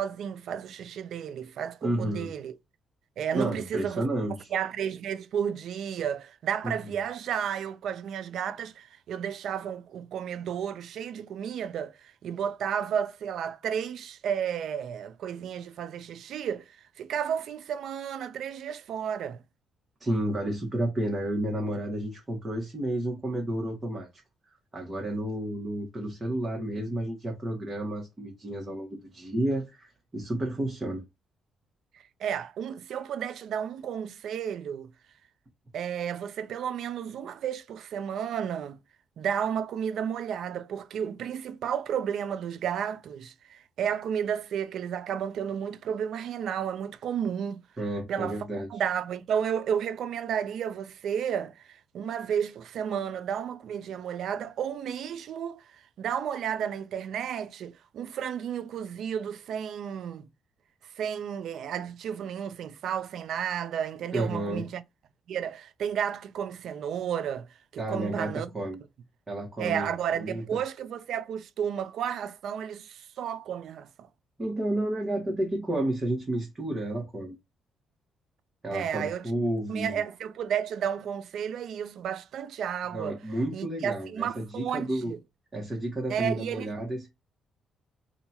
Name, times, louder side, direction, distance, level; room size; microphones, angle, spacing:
voice 1, 0.0-2.5 3.2-4.0 4.5-19.4 31.9-34.9 35.7-38.8 39.2-47.6 48.1-48.4 48.7-55.6 56.0-60.3 61.0-64.8 65.3-67.5 67.7-68.5 69.6-74.1 78.7-79.2 79.7-83.2 83.5-85.2 86.1-86.7, right 8 dB, 70° right, 0.4 m, -32 dB
voice 2, 1.8-2.3 3.3-4.5 6.6-6.7 20.0-24.1 24.7-31.0 47.8-48.7 64.1-64.6 67.8-68.8 69.3-70.4 74.4-77.4 78.6-80.0 82.9-85.1 85.5-87.1, right 1 dB, 25° right, 1.1 m, -31 dB
2.8 x 2.3 x 4.1 m
cardioid pair, 90°, 0 cm